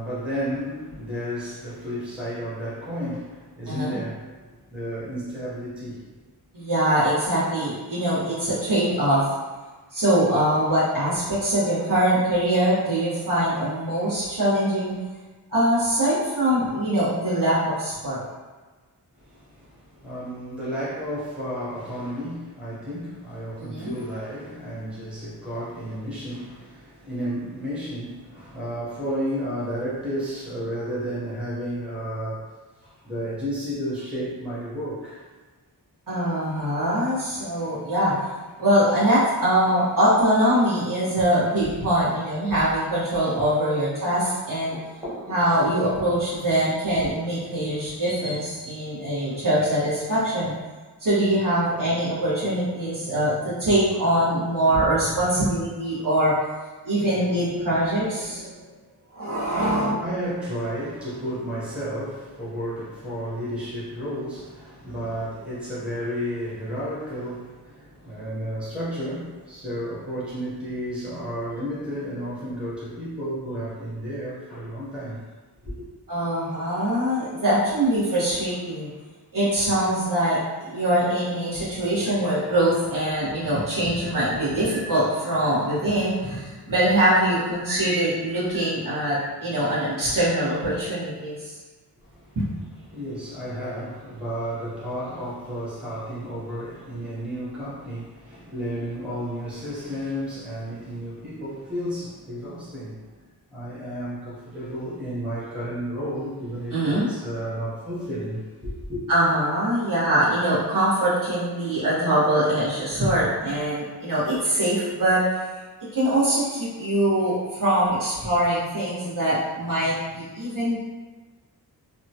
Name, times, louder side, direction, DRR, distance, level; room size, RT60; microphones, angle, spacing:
voice 1, 0.0-6.1 19.2-35.2 40.6-40.7 41.1-41.2 43.5-43.7 44.2-45.4 59.4-59.5 60.0-75.2 75.6-75.7 92.0-92.4 92.9-103.1 103.5-109.0, equal, 5° right, -9 dB, 0.8 m, -32 dB
voice 2, 3.7-4.0 6.5-9.3 9.9-14.9 15.5-18.2 23.6-23.9 36.1-38.1 38.6-44.7 45.3-50.5 51.0-56.3 56.8-58.5 59.1-59.9 76.1-78.9 79.3-80.4 80.7-91.5 106.7-107.1 109.1-115.2 115.9-120.8, right 1 dB, 55° right, -11 dB, 1.4 m, -23 dB
2.8 x 2.3 x 2.8 m, 1.3 s
wide cardioid pair, 90°, 40 cm